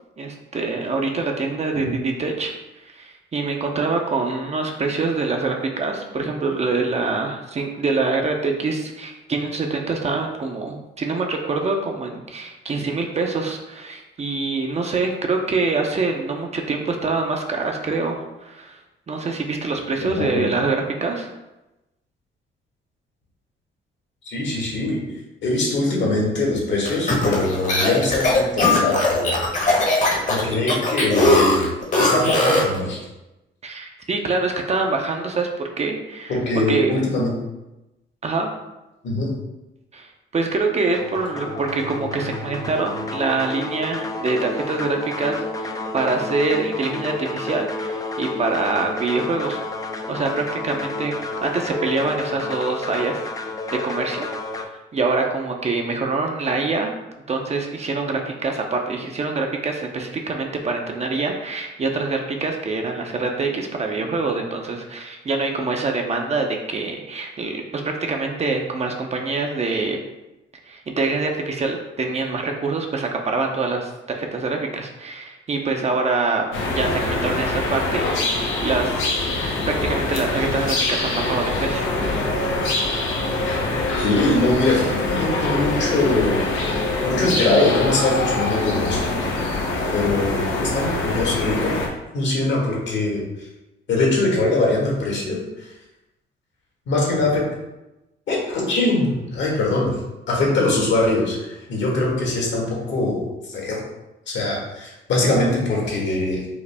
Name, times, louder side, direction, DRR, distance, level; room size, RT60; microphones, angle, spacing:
voice 1, 0.2-2.5 2.8-18.8 19.1-21.3 33.6-36.4 36.7-36.9 38.2-38.5 39.9-40.1 40.3-49.6 50.1-51.1 51.4-56.9 57.3-70.0 70.6-79.1 79.4-81.9, right 3 dB, 35° right, 2 dB, 0.6 m, -25 dB
voice 2, 20.0-20.4 24.2-25.0 25.4-29.4 30.3-31.7 32.0-33.0 36.3-37.3 39.0-39.3 84.0-89.1 89.9-91.8 92.1-93.2 93.9-95.7 96.9-97.4 98.3-99.9 100.3-103.8 104.3-106.4, left 2 dB, 65° left, -3 dB, 1.4 m, -22 dB
sound 1, 26.9-32.8, left 2 dB, 40° left, 1.0 m, -19 dB
sound 2, 40.9-54.6, left 2 dB, 20° left, 0.4 m, -30 dB
sound 3, 76.5-91.9, left 2 dB, 85° left, 0.8 m, -24 dB
4.9 x 2.0 x 3.4 m, 0.97 s
cardioid pair, 90°, 20 cm